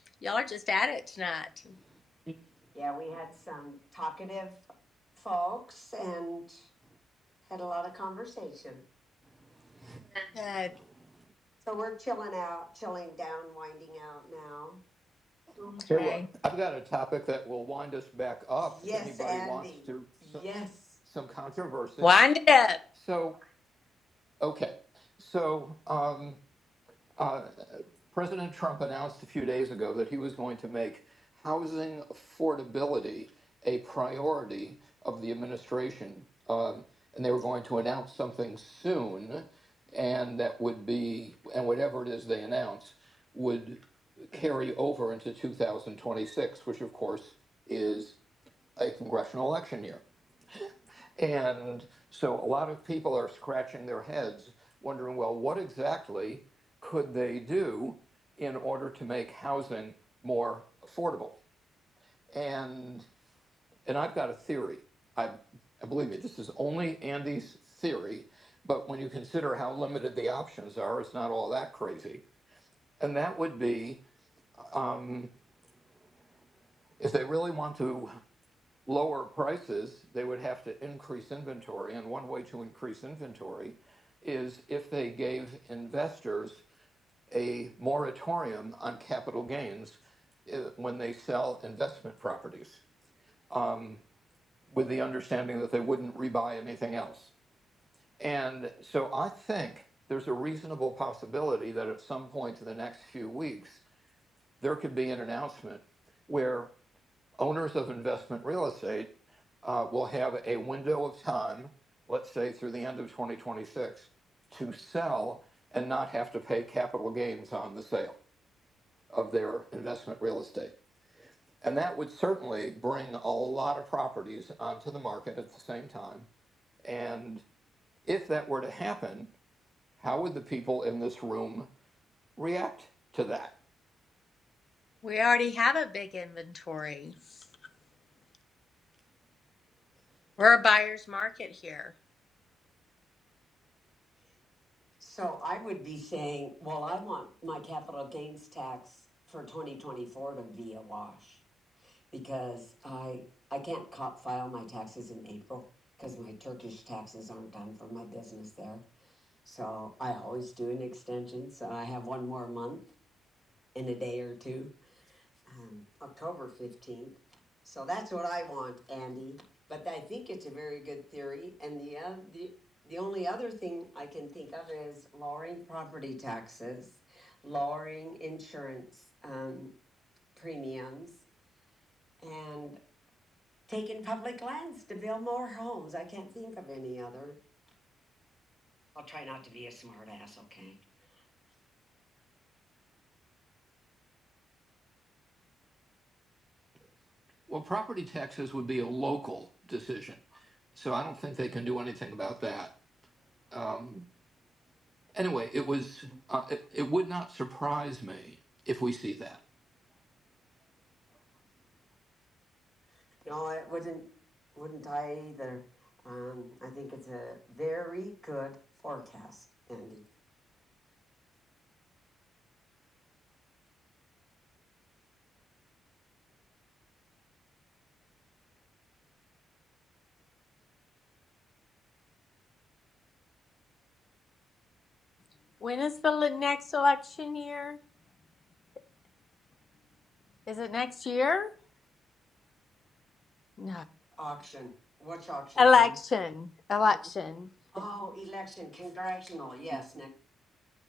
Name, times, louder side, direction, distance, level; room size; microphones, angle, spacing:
voice 1, 0.2-1.7 10.4-10.7 15.7-16.3 22.0-22.8 135.0-137.1 140.4-141.9 235.6-237.8 240.5-241.5 243.6-243.8 245.6-247.5, left 4 dB, 40° left, 0.7 m, -26 dB
voice 2, 2.7-4.5 5.2-6.7 7.5-8.8 11.7-14.8 18.6-19.8 20.2-20.8 145.0-149.0 149.3-151.4 151.8-153.2 153.5-155.6 156.0-159.1 159.5-162.8 163.7-167.1 167.6-169.4 169.7-172.5 172.8-179.7 180.4-181.1 182.2-182.8 183.7-187.4 188.9-190.8 213.2-214.0 214.5-215.6 216.0-218.6 218.8-220.0 244.2-244.7 245.0-245.9 247.7-250.1, right 1 dB, 10° left, 3.0 m, -40 dB
voice 3, 9.7-10.8 15.6-20.4 21.1-22.1 23.1-23.5 24.4-26.4 27.2-27.8 28.1-33.3 33.6-36.8 37.1-43.8 44.2-47.3 47.7-48.2 48.8-50.0 50.5-56.4 56.8-57.9 58.4-59.9 60.2-61.3 62.3-63.1 63.9-64.8 65.2-65.4 65.8-72.2 72.5-72.6 73.0-74.0 74.6-75.3 77.0-78.2 78.9-86.6 87.3-90.1 90.5-92.8 93.5-94.0 94.7-97.3 98.2-103.8 104.6-105.8 106.3-106.7 107.4-111.7 112.1-114.1 114.5-115.4 115.7-118.1 119.1-120.7 121.2-121.3 121.6-126.2 126.8-127.4 128.1-129.3 130.0-131.7 132.4-133.5 197.5-200.5 200.8-202.7 203.5-204.0 205.1-208.4 208.7-209.4 247.8-247.9 249.7-249.8, right 2 dB, 15° right, 0.7 m, -34 dB
8.8 x 5.6 x 3.9 m
cardioid pair, 90°, 0 cm